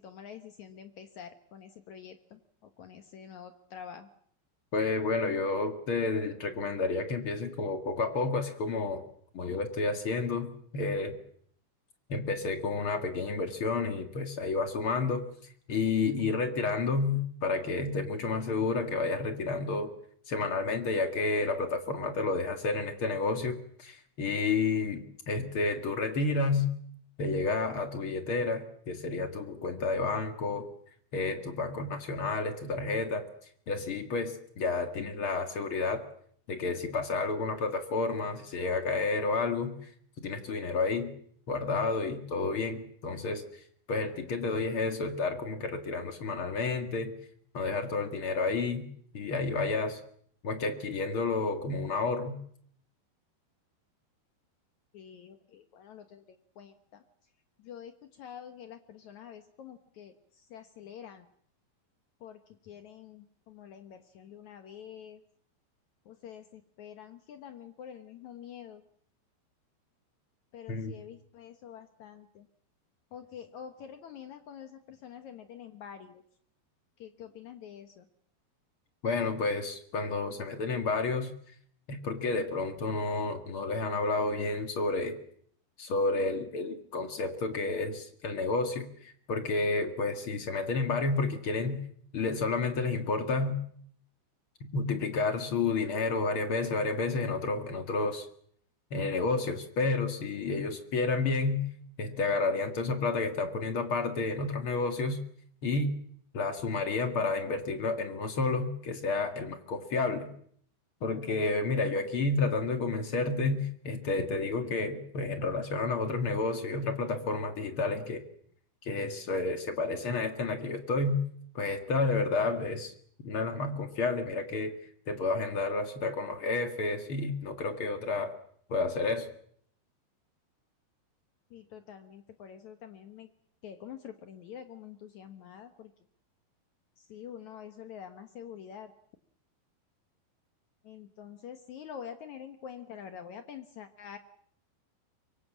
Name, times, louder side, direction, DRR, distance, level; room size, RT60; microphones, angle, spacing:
voice 1, 0.0-4.1 54.9-57.0 57.6-61.3 62.2-65.2 66.1-68.8 70.5-72.5 73.1-76.2 77.0-78.1 131.5-133.3 133.6-135.9 137.0-138.9 140.8-144.2, left 8 dB, 85° left, 8 dB, 1.6 m, -47 dB
voice 2, 4.7-9.0 9.3-11.2 12.1-15.2 15.7-19.9 20.3-26.7 27.2-30.7 31.1-33.3 33.7-36.0 36.5-39.8 40.2-41.1 41.5-43.4 43.9-47.1 47.5-48.9 49.1-50.0 50.4-52.4 70.7-71.0 79.0-81.3 81.9-85.2 85.8-91.8 92.1-93.6 94.6-98.3 98.9-101.7 102.0-105.2 105.6-105.9 106.3-110.3 111.0-118.2 118.8-121.2 121.5-122.9 123.2-124.7 125.1-128.3 128.7-129.3, left 3 dB, 50° left, 7 dB, 1.6 m, -30 dB
24.0 x 24.0 x 7.4 m, 0.63 s
omnidirectional pair, 5.2 m